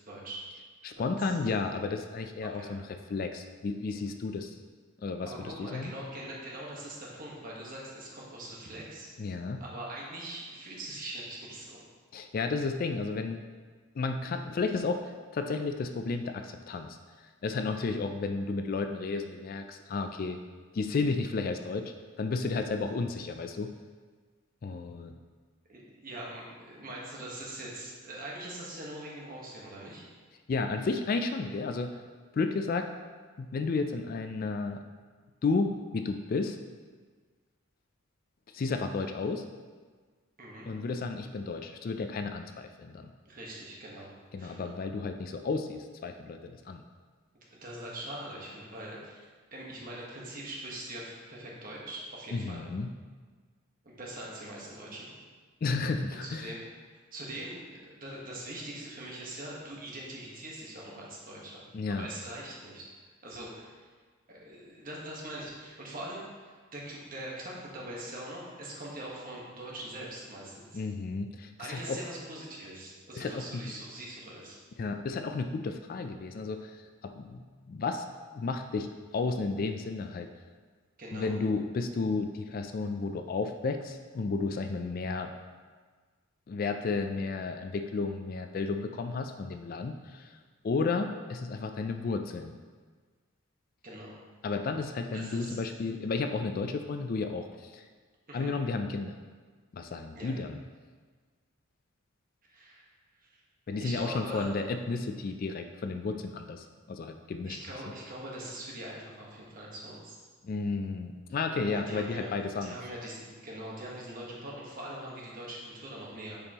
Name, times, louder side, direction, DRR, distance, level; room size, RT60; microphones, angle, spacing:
voice 1, 0.1-0.4 1.2-1.3 2.5-2.7 5.2-9.1 9.6-11.8 25.7-30.0 40.4-40.7 43.2-44.1 44.4-44.6 47.5-52.6 53.8-55.1 56.2-56.6 57.1-61.6 62.0-62.8 63.2-63.9 64.3-70.8 71.6-74.6 81.0-81.3 93.8-94.2 95.1-95.6 98.3-98.5 100.1-100.3 102.5-102.8 103.2-103.4 103.8-104.5 107.5-110.2 111.6-116.4, right 1 dB, 40° right, -4 dB, 1.3 m, -42 dB
voice 2, 0.8-2.8 3.1-4.5 5.0-5.9 9.2-9.6 12.1-13.4 14.0-15.0 15.3-17.0 17.4-20.4 20.7-23.7 24.6-25.1 30.5-32.0 32.3-32.9 33.4-34.8 35.4-36.6 38.5-39.4 40.6-43.1 44.3-46.8 52.3-52.9 55.6-56.6 61.7-62.1 70.7-72.0 73.1-73.7 74.8-78.1 78.3-80.3 81.1-85.3 86.5-90.4 90.6-92.5 94.4-97.8 98.3-99.2 99.7-100.6 103.7-107.6 110.4-112.8, left 4 dB, 45° left, 6 dB, 0.3 m, -32 dB
6.8 x 5.4 x 2.9 m, 1.5 s
head